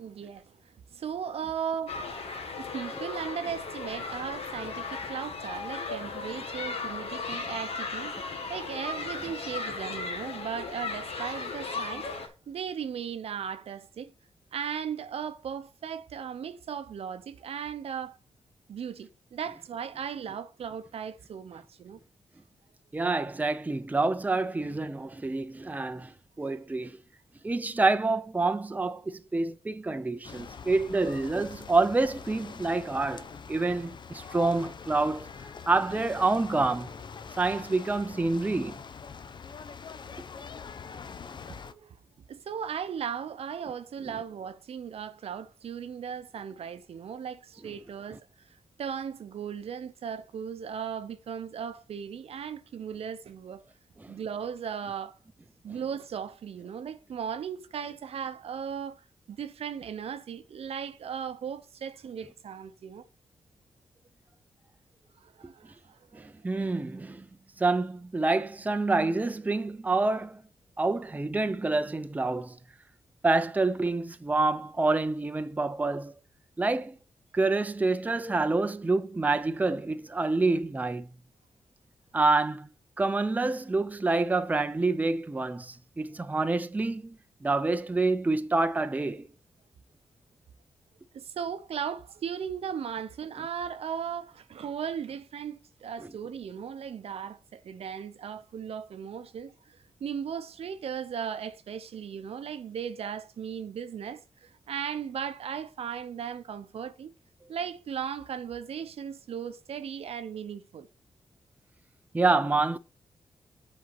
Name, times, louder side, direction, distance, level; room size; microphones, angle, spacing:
voice 1, 0.0-2.0 2.6-14.1 14.5-18.2 18.7-22.0 41.6-42.0 42.3-48.3 48.8-53.6 54.1-55.2 55.6-63.0 65.2-66.3 91.1-107.1 107.5-110.9, right 8 dB, 75° right, 0.6 m, -37 dB
sound 1, 1.9-12.3, left 4 dB, 75° left, 1.5 m, -36 dB
voice 2, 22.9-27.0 27.4-35.3 35.7-36.9 37.4-38.8 54.0-54.2 66.1-67.3 67.6-70.4 70.8-72.6 73.2-76.1 76.6-77.0 77.3-81.1 82.1-82.7 83.0-89.3 96.0-96.1 112.1-112.8, right 3 dB, 15° right, 0.5 m, -27 dB
sound 2, 30.2-41.7, left 6 dB, 50° left, 0.6 m, -44 dB
7.7 x 4.1 x 5.9 m
wide cardioid pair, 100°, 10 cm